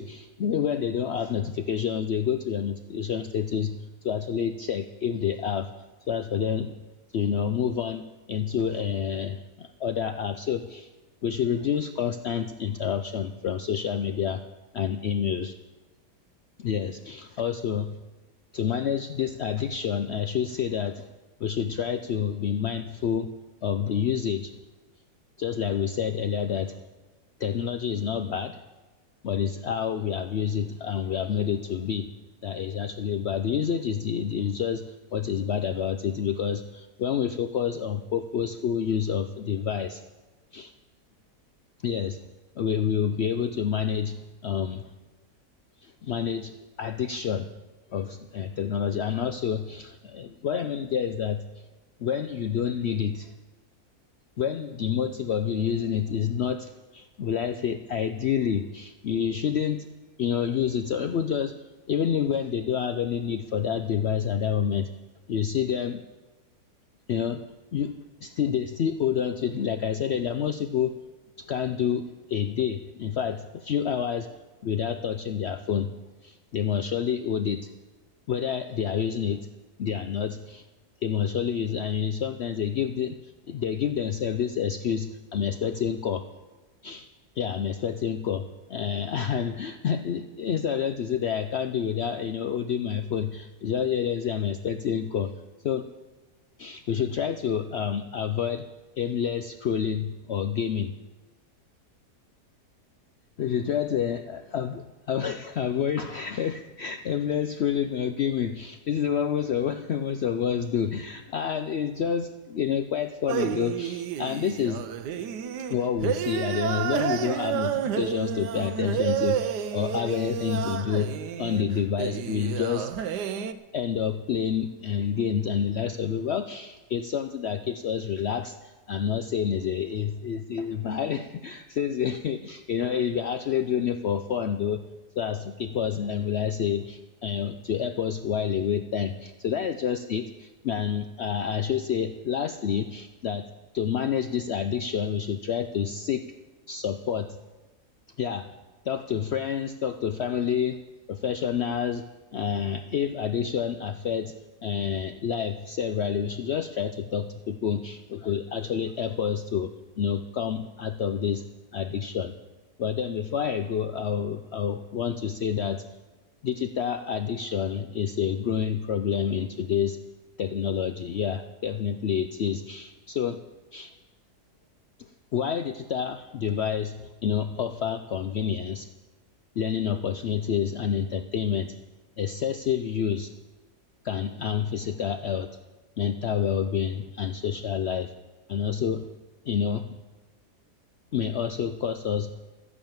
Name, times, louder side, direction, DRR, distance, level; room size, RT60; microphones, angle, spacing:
voice 1, 0.0-5.7 6.1-6.8 7.1-10.9 11.2-14.4 14.7-15.5 16.6-18.0 18.5-21.1 21.4-23.3 23.6-24.6 25.4-26.8 27.4-28.6 29.2-32.1 32.4-40.0 40.5-40.7 41.8-42.2 42.6-44.9 45.8-47.5 47.9-51.5 52.0-53.3 54.4-59.9 60.2-61.6 61.9-64.9 65.3-66.0 67.1-67.4 67.7-68.0 68.2-70.9 71.4-74.3 74.6-75.9 76.2-77.7 78.3-79.5 79.8-80.6 81.0-83.2 83.5-86.2 86.8-87.1 87.4-95.3 95.6-95.9 96.6-98.7 99.0-101.0 103.4-114.8 115.7-122.9 123.7-134.8 135.2-143.5 143.7-146.2 146.7-147.4 148.2-148.5 148.8-150.8 151.1-152.0 152.3-154.4 154.6-161.4 161.7-162.3 162.8-165.9 166.4-170.0 170.4-173.4 173.7-173.9 175.0-178.9 179.6-181.8 182.2-183.3 184.0-185.5 186.0-188.1 188.5-189.1 189.5-190.0 191.1-192.3, left 8 dB, 80° left, 9 dB, 0.5 m, -28 dB
sound 1, 113.3-123.5, right 9 dB, 85° right, 1.3 m, -30 dB
12.0 x 8.6 x 8.9 m, 1.2 s
omnidirectional pair, 1.7 m